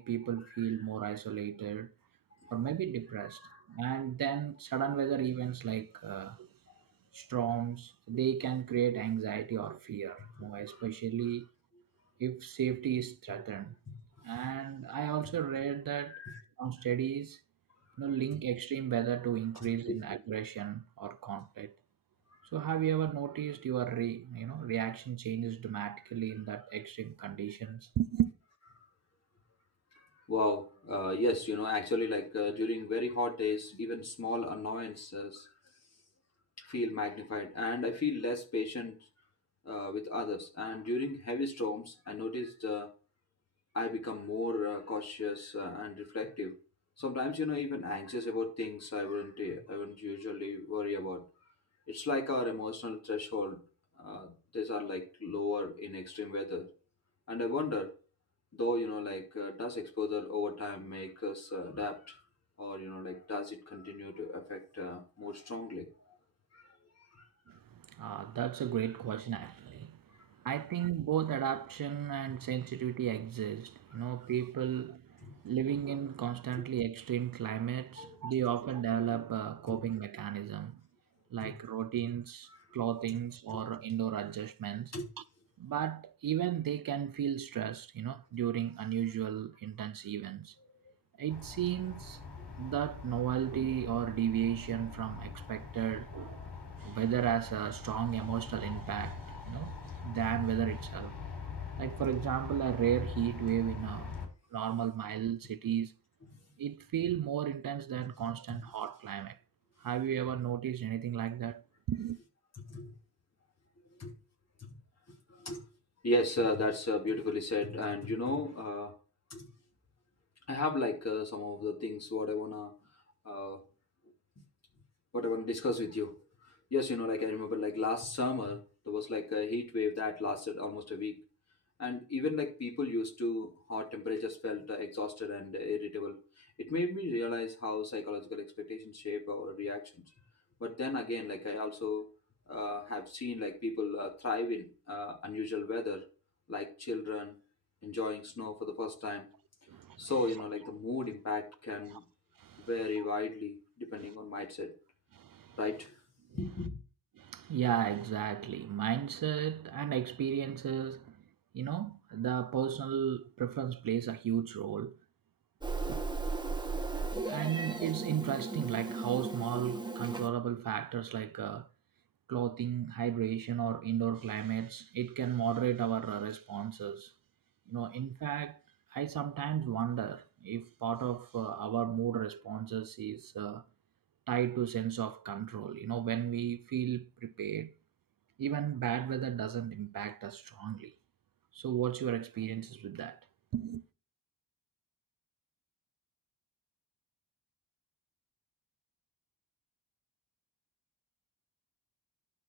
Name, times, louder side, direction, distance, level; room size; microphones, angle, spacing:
voice 1, 0.0-1.9 2.5-3.4 3.7-6.5 7.1-11.5 12.2-13.8 14.2-16.2 16.6-17.4 18.0-21.7 22.5-28.3 67.5-70.0 70.4-80.8 81.3-85.2 85.6-90.5 91.2-92.2 92.6-96.5 96.8-99.8 100.0-101.2 101.8-104.1 104.5-105.9 106.6-109.4 109.8-111.6 111.9-112.2 149.7-150.1 151.8-152.0 152.4-152.7 153.0-153.1 154.0-154.1 155.1-155.6 157.2-161.2 161.5-165.0 165.9-166.0 167.3-171.7 172.3-177.1 177.7-178.6 178.9-183.6 184.3-187.7 188.4-190.9 191.5-193.2 193.5-193.8, right 10 dB, 55° right, 0.6 m, -34 dB
voice 2, 3.2-3.6 10.7-10.9 13.9-14.0 16.1-16.4 19.9-20.0 29.9-30.0 30.3-35.5 36.6-39.0 39.6-42.9 43.7-46.6 47.0-51.2 51.9-53.6 54.0-56.7 57.3-57.9 58.5-62.2 62.6-65.9 66.5-66.7 67.2-67.3 75.2-75.3 76.5-76.6 78.0-78.2 79.7-79.8 81.4-81.5 83.5-83.6 84.9-85.1 92.4-92.5 112.6-112.9 114.0-114.1 114.6-114.7 115.3-115.6 116.0-118.9 119.3-119.5 120.5-122.7 123.2-123.6 125.1-126.1 126.7-131.2 131.8-140.0 140.6-142.0 142.5-146.0 146.5-147.3 147.8-149.3 150.0-152.0 152.7-154.7 155.6-155.9 156.3-156.7, left 3 dB, 35° left, 2.8 m, -35 dB
sound 1, 91.3-104.3, left 5 dB, 70° left, 4.7 m, -43 dB
Meow, 165.6-170.3, right 3 dB, 10° right, 1.3 m, -36 dB
11.5 x 4.8 x 4.6 m
cardioid pair, 80°, 42 cm